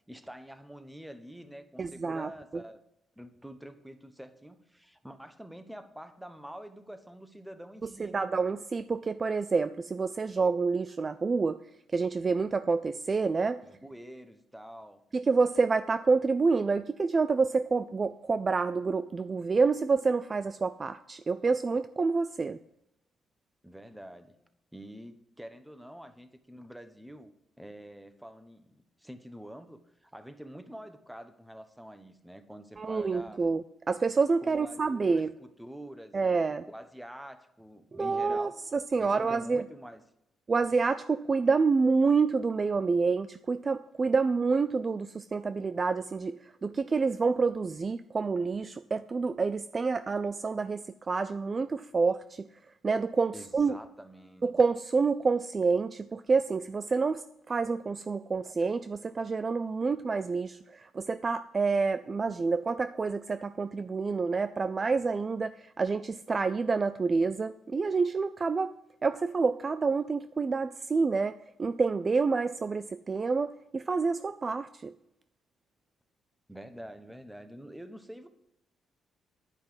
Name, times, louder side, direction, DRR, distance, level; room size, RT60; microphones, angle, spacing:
voice 1, 0.1-2.8 3.2-8.3 13.6-15.0 23.6-24.3 24.7-27.3 27.6-33.4 34.4-36.3 36.7-38.6 39.0-40.0 53.3-54.5 76.5-78.3, equal, 5° right, 9 dB, 1.1 m, -47 dB
voice 2, 1.8-2.3 8.0-11.6 11.9-13.6 15.1-22.6 32.8-35.3 36.1-36.7 37.9-39.6 40.5-52.5 52.8-53.8 54.4-68.7 69.0-74.9, right 4 dB, 35° right, 13 dB, 0.4 m, -28 dB
10.5 x 5.5 x 7.8 m, 0.81 s
cardioid pair, 90°, 0 cm